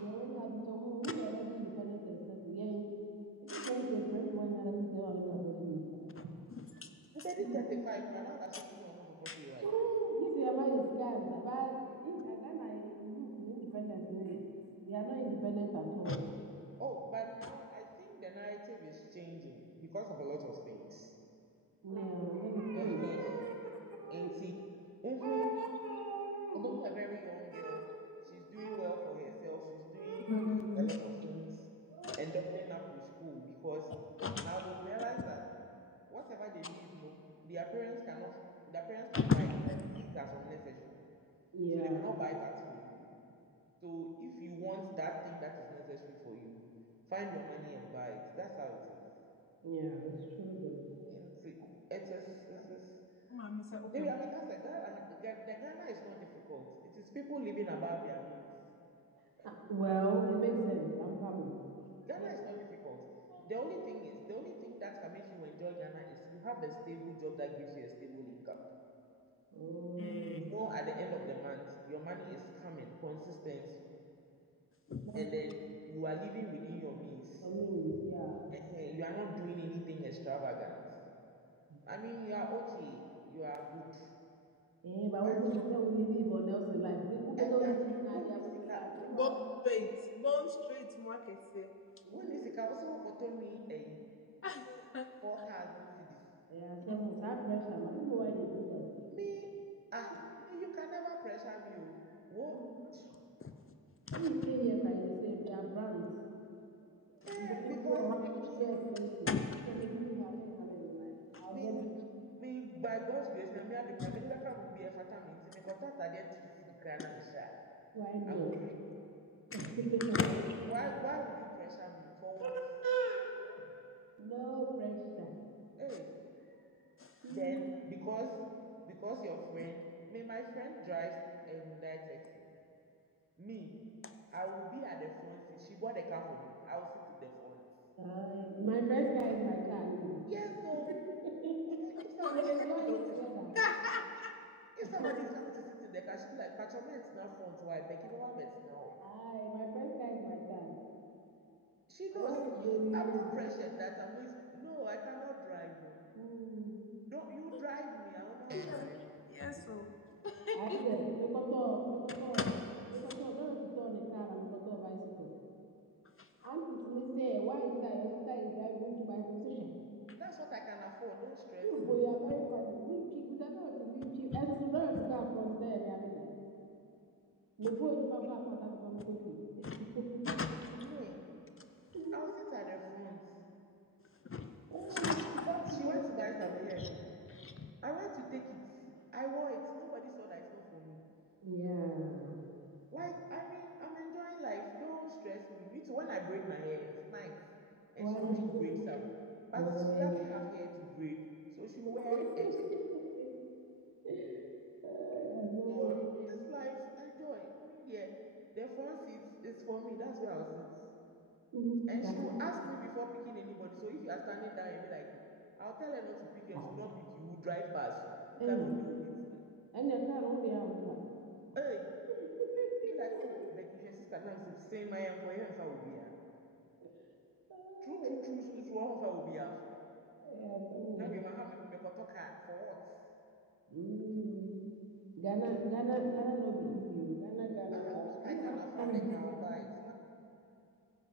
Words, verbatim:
Então, é assim, parece interessante. E aí, it's very different when I was there on the road. Você disse que você vai para lá, da sua opinião, como você vai? Isso é mais escassa, mas in Ghana, independent, they are not independent at all. Oh, but I think the narrative is changing because of a lot of things. No, and see, although a very young girl, she's doing well for herself, she's doing a lot of things and doubling up with school because now they realize that whatever they do, their parents cannot, their parents can buy it as unnecessary. Yeah. So they cannot buy that for you. So if you want that thing that is necessary for you, find your money and buy it. That's how it is. Yeah, that's true. Yeah, see, it is, it is. Mommy said, okay. Yeah, because the Ghana, the Ghana is not difficult. It is people living above their means. Well, it makes sense. I'm coming. Ghana is not difficult. The only thing is, the only thing that can make you enjoy Ghana is you have a stable job that gives you a stable income. Mm. You know, at the end of the month, your money is coming consistent, and then you are living within your means. Mm, yeah. And you are not doing anything extravagant. I mean, you are okay. You are good. Yeah, but what do you know? We live in else in life. Go straight, go straight market. When is the council for me a four thousand cities? Yeah, so that pressure. I don't know why you do that. Me, ah, you can never pressure me. What? You say here by the same, they are brands. Yeah, because me, by God's grace, I may have the private letter will be a fatality. Because I didn't see the crown of the shire. Why not? Why, why would you pressure me for what? No pressure. Hey. Then, because because your friend, may my friend drives a Hyundai taxi. Me, I will be at the front seat. She bought a car for me. I will sit at the front. Uh, my first car is my car. Yes, so if somebody is going to sit in the car, she'll be like, Patrolman is not front, why? Becky, no one is now. Aye, my first car is my car. She knows oh, I'm not pressured that I'm with. No, I cannot drive you. Mm. Don't you drive me? I will not drive. Yes, so. I did it. We got to, we got to, we got to, don't put on the car and we got to a bicycle. And people say, why is that? Your sister is driving to bicycle. That's what I can afford, don't stress. You boy, you are very funny. We cheap, we are not cheap. As you learn to come from there, you are there. Before you come back, I'm going to go. I was sitting at the front. Oh, she went to buy some here. I went to take it. I wore it. Nobody saw that it's not for me. Yeah. Like, I mean, I'm enjoying life. Don't stress me. Me too. When I braid my hair, it's nice. And she wants to braid some. But she doesn't have hair to braid, so she will wear it. uh, this life, enjoy. Yeah, the front seat is for me. That's where I'll sit. Mm-hmm. And she will ask me before picking anybody. So if you are standing there and be like, I'll tell her not to pick, and she will not pick you. Will drive past. You cannot do it. And the car won't be out. Hey, it's like, oh, but your sister now is saying my own for you, and I will be here. True, true, true, true, true, one will be out. Now we might have to make a talk for what? Ghana, Ghana, Ghana, no, Ghana, Ghana. I can afford it now, guys.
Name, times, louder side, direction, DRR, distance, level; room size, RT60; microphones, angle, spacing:
voice 1, 0.0-2.8 3.4-6.3 7.5-7.6 9.6-14.4 14.9-16.2 21.8-23.5 23.9-24.3 25.2-26.6 27.5-27.8 28.3-28.8 30.0-30.5 31.9-32.2 41.5-42.1 49.6-50.8 59.4-61.5 62.2-62.3 63.3-63.5 69.5-70.5 75.0-75.2 77.4-78.5 81.7-81.8 84.8-89.4 92.0-92.4 96.5-98.8 104.1-106.1 107.3-108.1 108.6-111.8 117.9-118.5 119.5-120.3 122.4-122.5 122.8-123.6 124.2-125.3 127.2-127.6 128.0-128.1 138.0-140.2 141.2-141.8 142.3-143.5 144.8-145.1 148.8-151.0 152.2-153.2 156.1-156.8 160.6-162.5 162.9-165.3 166.4-169.7 171.6-176.3 177.6-180.4 181.9-182.2 184.7-185.2 185.7-186.0 186.4-186.5 191.4-192.4 198.0-198.7 199.5-200.2 201.8-203.3 204.0-204.5 204.8-205.9 211.5-212.1 216.5-216.7 218.4-218.7 219.7-221.0 222.1-223.4 226.8-226.9 227.5-228.1 230.2-231.1 233.7-234.5 235.2-239.1, right 3 dB, 75° right, 3 dB, 1.3 m, -37 dB
voice 2, 6.5-6.9 8.5-8.6 9.3-9.4 16.0-16.2 30.3-31.0 32.0-32.2 34.2-34.5 39.1-39.8 52.6-52.7 53.3-54.1 70.0-70.4 74.9-75.0 89.1-89.3 89.6-89.9 90.2-91.7 94.4-95.1 96.9-97.0 103.4-103.5 104.1-104.2 107.2-107.4 109.3-109.4 114.0-114.2 119.5-119.7 120.1-120.3 127.0-127.1 142.2-142.3 142.9-143.1 143.5-144.4 145.0-145.1 157.5-157.6 158.5-158.9 159.3-159.9 160.2-160.8 162.3-162.6 179.6-179.8 180.3-180.5 184.2-184.5 184.9-185.5 186.8-186.9 187.3-187.7, left 5 dB, 35° left, 8 dB, 0.6 m, -37 dB
voice 3, 7.1-9.7 16.8-21.1 22.7-23.5 24.1-24.5 25.0-25.5 26.5-27.8 28.3-30.4 30.7-31.5 32.2-33.9 34.4-35.4 36.1-37.1 37.4-38.4 38.7-39.5 40.0-40.9 41.7-43.1 43.8-46.6 47.1-49.0 51.1-51.6 51.9-52.9 53.9-58.5 59.4-59.5 62.0-63.0 63.4-68.6 70.4-73.8 75.1-75.5 75.9-77.4 78.5-80.8 81.8-84.1 85.2-85.4 87.4-87.7 88.1-88.8 92.1-94.0 95.2-96.2 99.1-99.5 99.9-100.1 100.5-102.0 102.3-102.6 102.9-103.1 107.3-108.0 108.4-108.7 111.5-111.9 112.4-116.5 116.8-117.5 118.3-118.7 120.2-120.4 120.7-122.5 125.8-126.1 127.3-128.4 128.8-129.8 130.1-131.2 131.5-132.5 133.4-133.7 134.3-137.6 140.3-140.9 141.8-142.7 143.1-143.2 144.8-145.3 145.5-148.9 151.9-156.0 157.1-159.1 170.2-172.0 180.8-181.2 182.1-183.2 184.9-187.0 187.8-188.6 189.1-191.0 192.9-197.4 197.9-199.0 199.5-199.7 199.9-201.2 201.6-202.5 205.7-206.0 206.3-208.1 208.5-210.7 211.9-215.1 215.6-219.0 219.3-219.4 221.6-221.9 222.9-226.1 227.8-229.6 231.0-232.8 237.7-239.9, right 2 dB, 25° right, 3 dB, 1.2 m, -43 dB
11.0 x 7.9 x 5.6 m, 2.6 s
cardioid pair, 65°, 37 cm